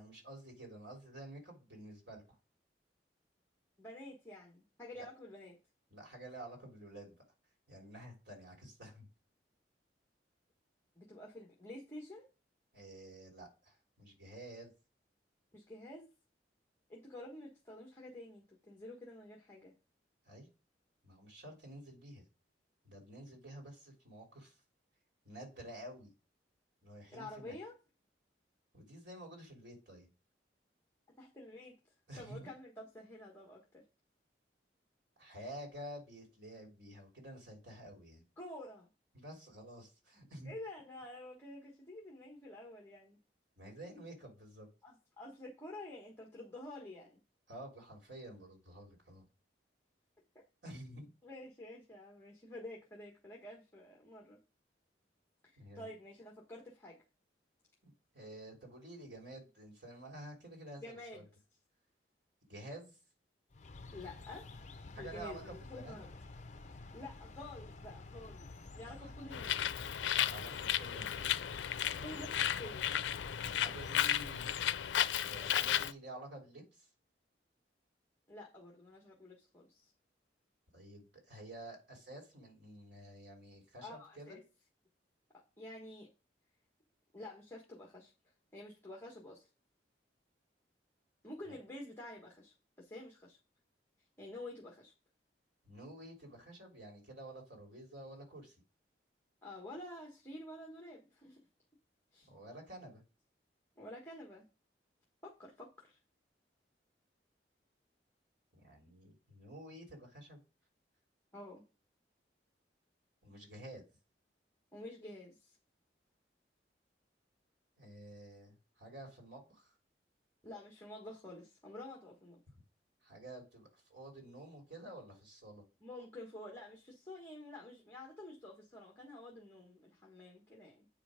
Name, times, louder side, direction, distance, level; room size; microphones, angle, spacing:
voice 1, 0.0-2.4 4.9-5.1 5.9-7.1 7.7-9.1 12.7-14.7 20.2-20.5 21.0-22.2 22.8-24.6 25.2-26.1 26.8-27.5 28.7-30.1 32.1-32.4 35.2-38.2 39.1-40.5 43.6-44.7 47.5-49.2 50.6-51.1 55.6-55.9 57.8-61.2 62.5-63.0 64.9-65.9 68.9-69.1 70.2-71.3 71.9-72.3 73.4-74.5 74.9-76.9 80.7-84.4 91.5-91.6 95.6-98.5 102.3-103.0 108.5-110.4 113.2-113.8 117.8-119.7 123.0-125.6, right 1 dB, 75° right, 3.5 m, -51 dB
voice 2, 3.8-5.6 11.0-12.3 15.5-16.1 16.9-19.7 27.1-27.7 31.2-31.8 32.2-33.8 38.4-38.9 40.4-43.2 44.8-47.2 51.2-54.4 55.7-57.0 60.8-61.2 63.9-64.4 64.9-66.2 66.9-68.5 68.7-69.6 72.0-73.0 78.3-79.9 83.8-84.4 85.3-86.1 87.1-88.1 88.5-89.5 91.2-93.4 94.2-94.9 99.4-101.4 102.1-102.3 103.8-104.4 105.2-106.0 111.3-111.6 114.7-115.6 120.4-122.4 125.8-130.9, left 1 dB, 15° left, 1.4 m, -49 dB
sound 1, 63.5-74.9, left 3 dB, 40° left, 0.7 m, -50 dB
Bird, 69.3-75.9, left 10 dB, 90° left, 0.4 m, -34 dB
9.0 x 5.0 x 5.1 m
head